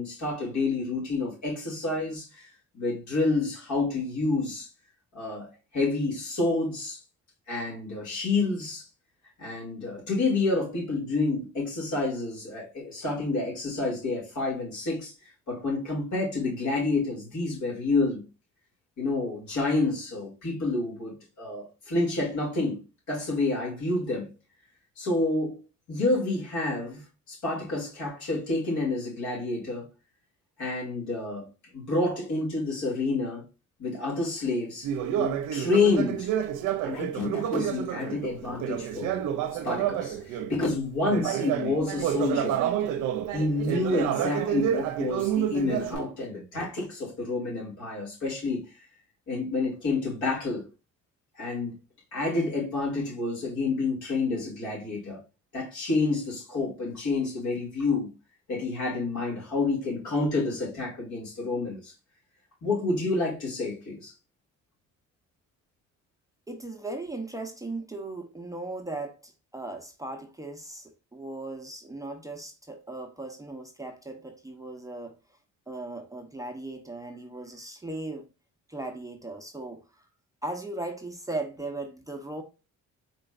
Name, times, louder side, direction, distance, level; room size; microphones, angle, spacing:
voice 1, 0.0-2.5 2.7-4.7 5.1-5.5 5.7-7.0 7.5-8.9 9.4-18.2 19.0-22.8 23.1-24.3 25.0-25.6 25.9-29.9 30.6-33.4 33.8-34.9 35.2-36.3 36.8-39.3 39.6-42.6 43.3-48.6 49.3-50.6 51.4-51.7 52.1-55.2 55.5-58.1 58.5-61.9 62.6-64.1, left 3 dB, 70° left, 2.3 m, -29 dB
Conversation, 34.8-40.6 41.0-45.9, right 10 dB, 85° right, 0.6 m, -29 dB
voice 2, 66.5-75.1 75.7-78.3 78.7-80.1 80.4-82.4, right 2 dB, 10° right, 0.6 m, -37 dB
4.3 x 3.0 x 2.4 m
cardioid pair, 90°, 30 cm